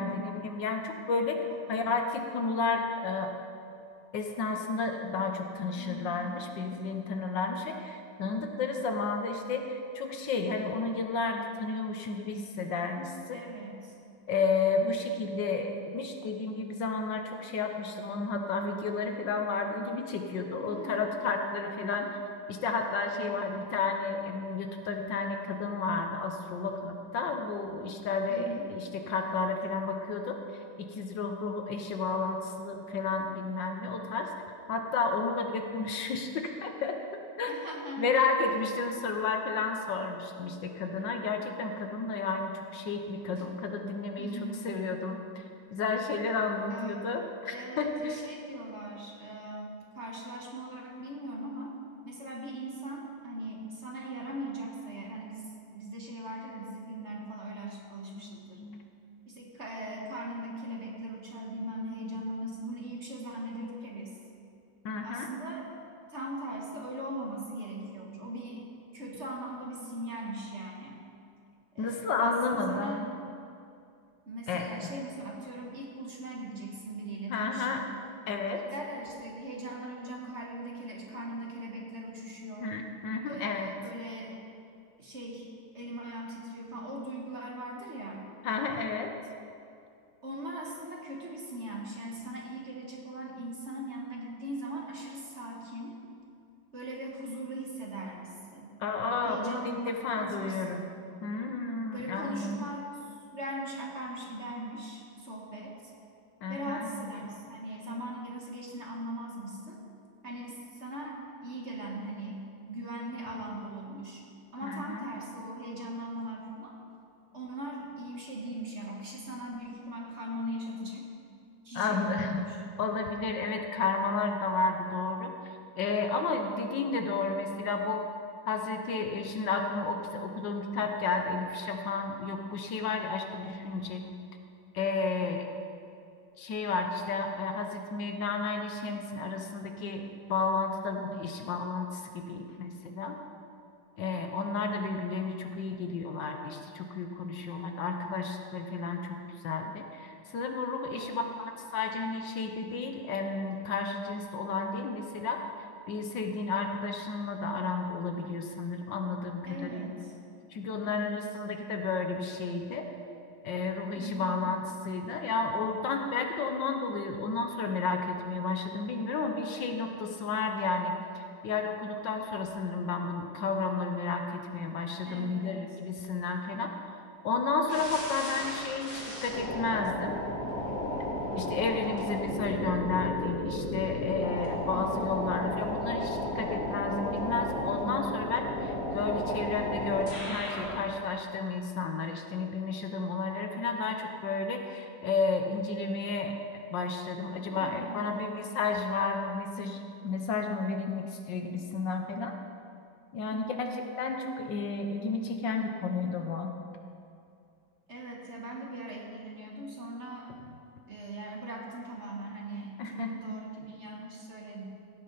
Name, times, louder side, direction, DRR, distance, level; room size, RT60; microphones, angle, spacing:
voice 1, 0.0-3.3 4.1-13.4 14.3-22.2 22.5-30.4 30.9-34.3 34.7-37.5 38.0-44.3 44.6-45.4 45.7-48.2 58.1-58.8 64.8-65.3 71.8-73.0 74.5-74.9 77.3-77.8 78.3-78.6 82.6-83.7 88.4-89.1 98.8-100.9 101.2-102.7 106.4-106.9 114.6-115.1 121.7-122.4 122.8-125.3 125.8-128.1 128.5-134.0 134.7-135.5 136.4-143.2 144.0-151.2 151.7-155.4 155.9-159.9 160.5-162.9 163.4-176.7 177.2-180.2 181.4-196.4 196.7-202.3 203.1-203.7 204.0-206.5 212.8-213.2, left 4 dB, 70° left, 4 dB, 1.5 m, -32 dB
voice 2, 1.5-1.9 5.7-6.3 13.3-13.9 20.6-21.0 23.1-23.7 28.3-28.7 37.5-38.1 38.4-38.6 43.3-43.4 44.2-44.8 46.7-47.1 47.5-51.8 52.0-58.6 59.3-64.2 65.0-65.7 66.1-68.6 68.9-71.0 71.7-73.1 74.3-77.9 78.7-82.7 83.2-84.4 85.0-85.5 85.7-88.3 90.2-96.0 96.7-98.7 99.2-100.9 101.9-105.8 106.5-109.8 110.2-114.2 114.5-116.7 117.3-121.0 121.6-122.6 150.9-151.3 159.4-160.1 160.8-161.2 163.9-164.5 175.0-175.6 184.7-185.1 197.3-198.3 203.3-203.7 207.9-210.3 210.9-214.6, right 1 dB, 40° right, -1 dB, 1.6 m, -40 dB
sound 1, 177.7-190.8, left 1 dB, 45° left, 3.0 m, -34 dB
16.0 x 9.7 x 4.0 m, 2.5 s
omnidirectional pair, 2.1 m